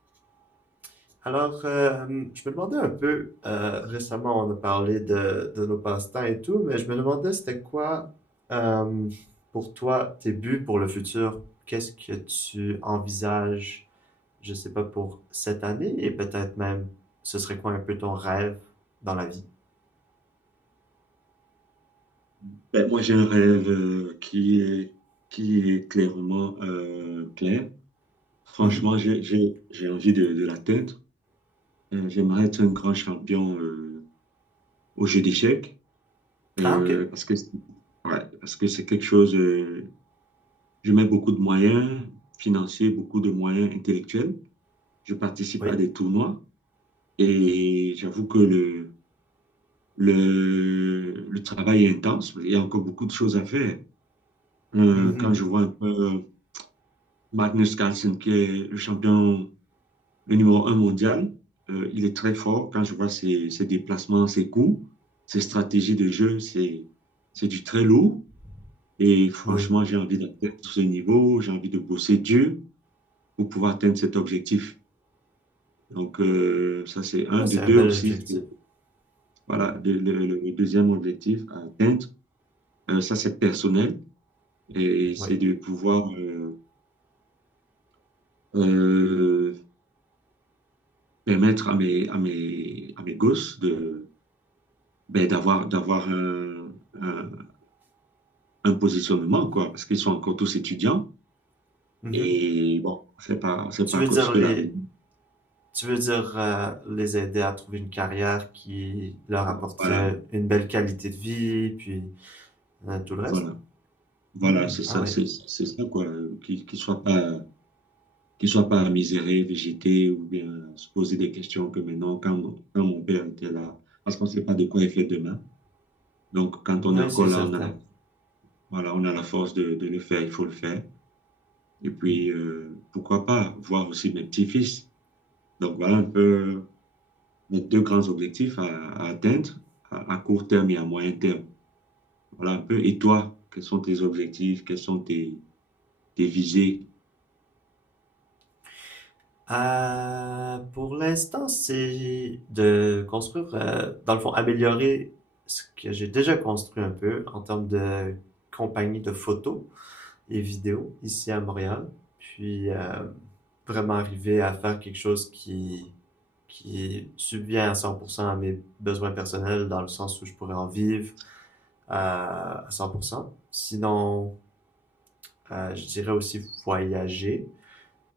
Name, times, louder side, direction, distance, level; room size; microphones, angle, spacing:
voice 1, 1.2-8.0 8.5-9.2 9.5-11.3 11.7-13.8 14.4-16.9 17.2-18.5 19.0-19.4 28.6-28.8 36.6-37.0 45.6-45.8 54.9-55.3 69.4-69.7 77.4-78.2 79.5-79.7 85.2-85.3 102.0-102.3 103.9-104.6 105.7-112.5 112.8-113.4 114.4-115.1 126.8-127.7 132.1-132.2 148.6-149.1 149.5-155.0 155.5-158.1 158.5-161.9 162.2-163.1 163.7-165.9 166.5-171.5 171.9-173.2 173.5-174.3 175.5-177.4 177.7-177.8, right 1 dB, 10° right, 1.3 m, -27 dB
voice 2, 22.4-24.9 25.3-27.7 28.5-30.9 31.9-34.0 35.0-35.7 36.6-37.4 38.0-39.9 40.8-42.1 42.4-44.4 45.1-46.4 47.2-48.9 50.0-53.8 54.7-56.3 56.5-56.6 57.3-59.5 60.3-61.3 61.7-64.8 65.3-66.8 67.3-68.2 69.0-72.6 73.4-74.7 75.9-78.4 79.5-82.1 82.9-84.0 84.7-86.6 88.5-89.6 91.3-94.1 95.1-97.4 98.6-101.0 102.1-104.7 109.5-110.1 113.3-113.5 114.3-117.4 118.4-123.7 124.1-125.4 126.3-127.7 128.7-130.9 131.8-134.8 135.6-136.7 137.5-139.5 139.9-141.4 142.4-145.4 146.2-146.8, right 2 dB, 80° right, 0.8 m, -23 dB
7.6 x 3.7 x 3.6 m
head